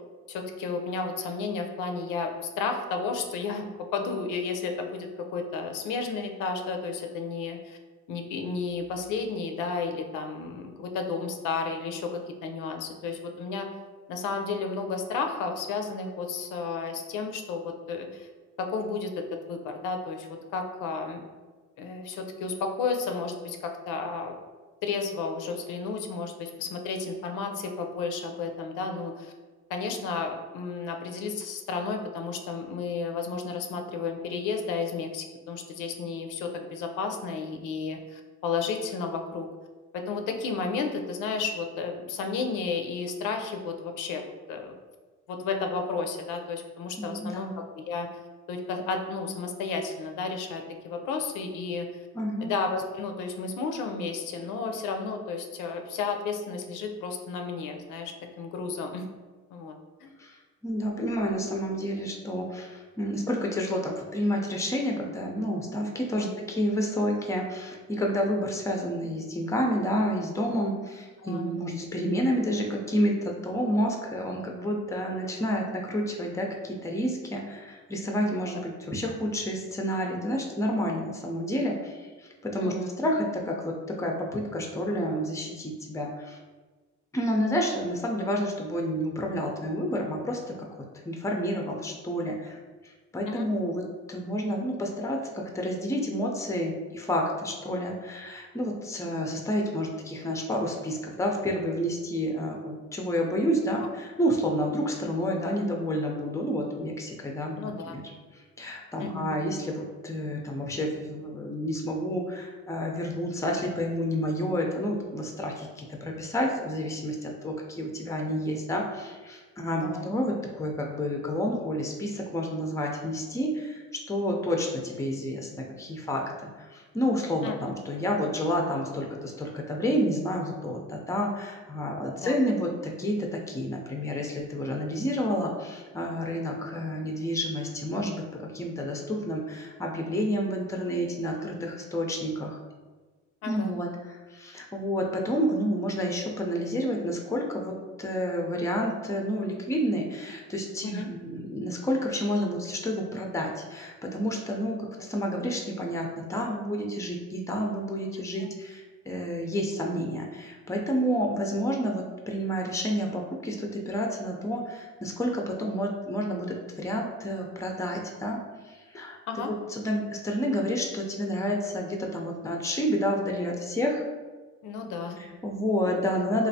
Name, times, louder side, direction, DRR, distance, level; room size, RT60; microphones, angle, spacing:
voice 1, 0.3-3.6 3.9-7.8 8.1-13.7 14.1-18.3 18.6-19.2 19.5-21.2 21.8-24.3 24.8-29.3 29.7-39.5 39.9-44.7 45.3-48.1 48.5-51.9 52.4-59.1 59.5-60.1 66.2-66.3 71.2-71.6 78.5-78.7 82.6-82.9 93.3-93.5 107.6-107.9 109.0-109.4 119.7-120.1 127.4-127.8 132.1-132.4 143.4-143.7 150.8-151.1 169.3-169.5 174.6-175.2, left 4 dB, 85° left, 4 dB, 0.5 m, -32 dB
voice 2, 47.0-47.5 52.1-52.5 60.2-60.4 60.6-86.4 87.1-92.6 92.8-93.8 94.1-107.6 107.9-108.0 108.3-142.6 143.4-147.7 148.0-169.2 169.7-174.0 175.2-176.5, equal, 10° left, 1 dB, 0.4 m, -30 dB
3.2 x 2.4 x 2.6 m, 1.3 s
cardioid pair, 90°, 30 cm